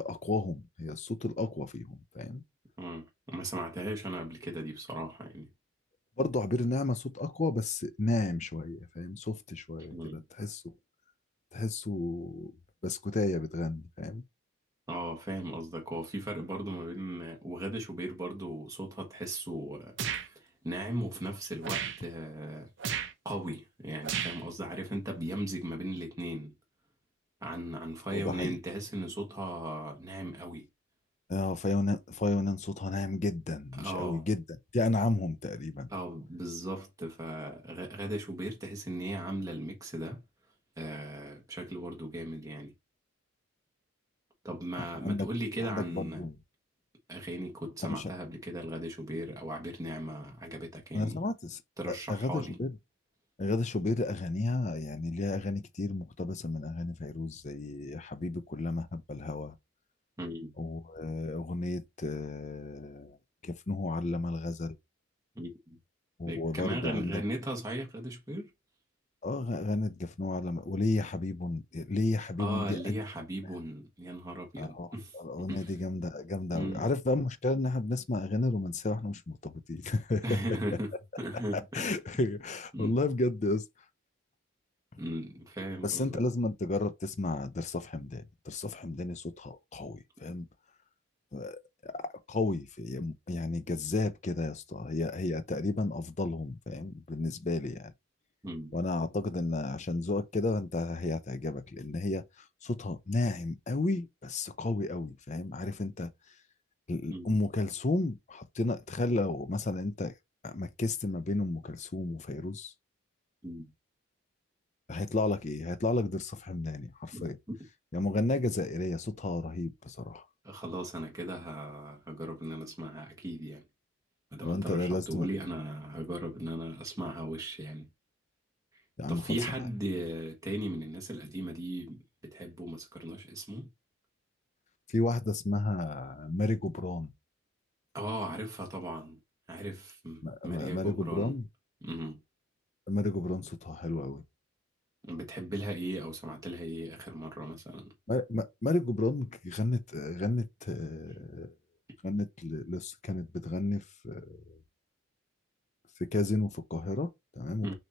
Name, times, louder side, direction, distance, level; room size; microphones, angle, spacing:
voice 1, 0.0-2.4 6.2-10.7 11.5-12.5 12.8-14.2 28.1-28.6 31.3-35.9 44.8-45.3 45.7-46.4 47.9-48.1 50.9-51.6 51.9-52.7 53.4-59.5 60.6-63.2 63.4-64.8 66.2-67.2 69.2-73.0 73.4-73.6 74.6-74.9 75.1-80.2 81.5-83.6 85.8-90.5 91.3-97.9 98.7-106.1 106.9-110.1 110.4-112.7 114.9-117.4 117.9-120.3 124.4-125.3 129.0-129.4 134.9-137.1 140.2-141.4 142.9-144.2 148.1-151.5 152.0-154.6 156.0-157.7, left 2 dB, 35° left, 0.5 m, -32 dB
voice 2, 2.8-5.5 9.9-10.2 14.9-22.7 23.2-26.5 27.4-30.6 33.8-34.2 35.9-40.2 40.8-42.7 44.4-46.2 47.1-51.2 51.8-52.6 60.2-60.5 65.3-65.8 66.3-68.5 72.4-75.1 75.5-75.7 76.5-76.9 80.2-80.9 81.2-81.9 82.7-83.0 85.0-86.2 98.4-98.7 107.1-107.3 113.4-113.6 117.1-117.6 120.4-123.6 124.3-127.9 129.1-133.7 137.9-139.2 139.5-141.3 141.8-142.2 145.1-147.9 157.6-157.7, right 1 dB, 15° right, 1.5 m, -38 dB
Punch slap n' kick, 20.0-20.3 21.6-22.0 22.8-23.1 24.0-24.4, right 7 dB, 60° right, 0.7 m, -33 dB
6.2 x 2.9 x 2.9 m
head